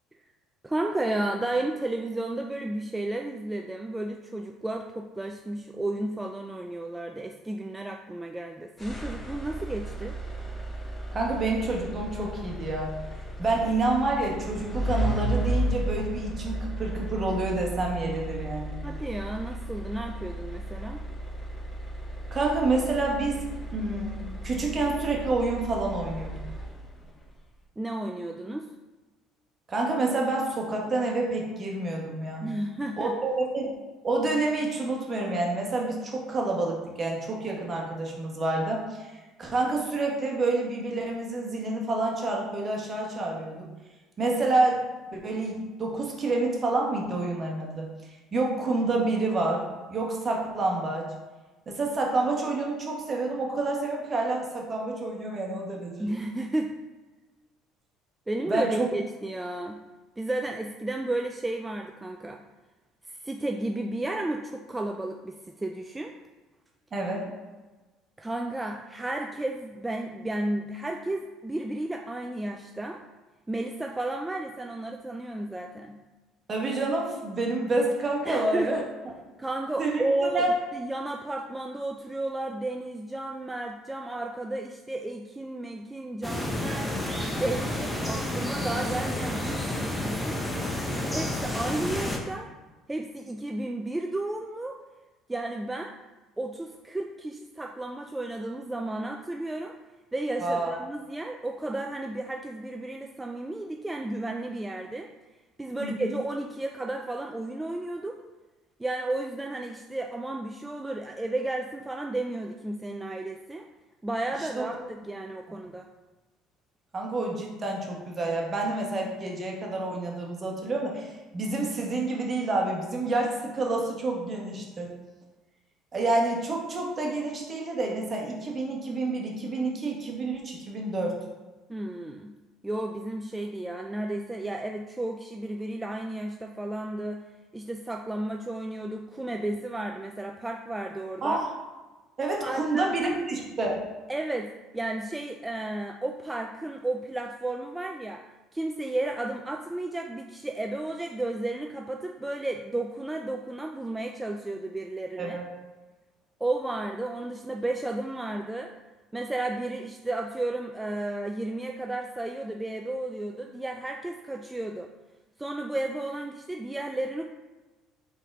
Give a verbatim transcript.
Kanka ya daha yeni televizyonda böyle bir şeyler izledim. Böyle çocuklar toplaşmış oyun falan oynuyorlardı. Eski günler aklıma geldi. Senin çocukluğun nasıl geçti? Kanka benim çocukluğum çok iyiydi ya. Ben inan var ya çocukluk anıları deyince böyle bir içim kıpır kıpır oluyor desem yeridir yani. Hadi ya nasıldı? Ne yapıyordun mesela? Kanka mesela biz hmm, küçükken sürekli oyun falan oynuyorduk. Ne oynuyordunuz? Kanka mesela ben sokaktan eve pek girmiyordum ya. O dönemi, o dönemi hiç unutmuyorum yani. Mesela biz çok kalabalıktık yani çok yakın arkadaşımız vardı. Kanka sürekli böyle birbirlerimizin zilini falan çağırıp böyle aşağı çağırıyorduk. Mesela böyle dokuz kiremit falan mıydı oyunların adı? Yok kumda biri var, yok saklambaç. Mesela saklambaç oyununu çok seviyordum. O kadar seviyorum ki hala saklambaç oynuyorum yani o derece. Benim de Ben öyle çok geçti ya. Biz zaten eskiden böyle şey vardı kanka. Site gibi bir yer ama çok kalabalık bir site düşün. evet. Kanka herkes ben yani herkes birbiriyle aynı yaşta. Melisa falan var ya sen onları tanıyorsun zaten. Tabii canım benim best kankalar ya. Kanka Senin o işte kadar. yan apartmanda oturuyorlar. Denizcan, Mertcan arkada işte Ekin, Mekin, Caner, Behçet aklıma daha gelmeyen bir sürü çocuk. Hepsi aynı yaşta. Hepsi iki bin bir doğumlu. Yani ben otuz kırk kişi saklambaç oynadığımız zamanı hatırlıyorum. Ve Aa, yaşadığımız yer o kadar hani bir, herkes birbiriyle samimiydi ki yani güvenli bir yerdi. Biz böyle gece on ikiye kadar falan oyun oynuyorduk. Yani o yüzden hani işte aman bir şey olur eve gelsin falan demiyordu kimsenin ailesi. Bayağı da işte o rahattık yani o konuda. kanka o cidden çok güzel ya. Ben de mesela hep geceye kadar oynadığımızı hatırlıyorum da bizim sizin gibi değil abi. Bizim yaş skalası çok genişti. Yani çok çok da geniş değildi de mesela iki bin, iki bin bir, iki bin iki, iki bin üç, iki bin dört. Hmm. Yo bizim şeydi ya neredeyse ya evet çoğu kişi birbiriyle aynı yaşta falandı. İşte saklambaç oynuyorduk. Kum ebesi vardı mesela park vardı orada. Ah, evet kumda Parkın birim işte. evet yani şey e, o parkın o platformu var ya kimse yere adım atmayacak bir kişi ebe olacak gözlerini kapatıp böyle dokuna dokuna bulmaya çalışıyordu birilerini. Evet. O vardı. Onun dışında beş adım vardı. Mesela biri işte atıyorum e, yirmiye kadar sayıyordu, bir ebe oluyordu. Diğer herkes kaçıyordu. Sonra bu ebe olan kişi de diğerlerini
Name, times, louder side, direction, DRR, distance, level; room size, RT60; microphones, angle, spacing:
voice 1, 0.6-10.2 18.8-21.0 27.8-28.7 32.4-33.2 56.0-56.7 58.3-59.8 60.2-62.4 63.1-66.1 68.2-73.0 73.5-76.0 78.3-78.8 79.4-80.4 80.7-86.9 87.3-90.4 91.1-92.5 92.9-94.8 95.3-95.9 96.4-99.8 100.1-105.1 105.6-108.2 108.8-113.7 114.0-115.9 131.7-132.3 132.6-137.2 137.5-141.4 142.4-143.2 144.1-148.3 148.5-155.4 156.4-158.7 159.1-164.9 165.4-167.3, right 2 dB, 15° right, 3 dB, 0.3 m, -33 dB
sound 1, 8.8-27.1, right 1 dB, 25° left, 1.1 m, -34 dB
voice 2, 11.1-12.9 13.4-18.8 22.3-23.4 23.7-26.4 29.7-32.4 33.0-33.7 34.0-43.7 44.2-44.8 45.1-51.1 51.7-56.0 58.5-58.9 66.9-67.3 76.5-78.8 79.8-80.0 80.3-80.5 100.4-100.7 105.8-106.1 114.4-114.7 115.5-115.6 116.9-124.9 125.9-131.2 141.2-141.5 142.2-143.8 155.2-155.5, right 2 dB, 35° right, -1 dB, 1.2 m, -28 dB
sound 2, 86.2-92.2, left 1 dB, 5° left, 0.9 m, -30 dB
4.1 x 3.6 x 3.6 m, 1.2 s
hypercardioid pair, 75°, 0 cm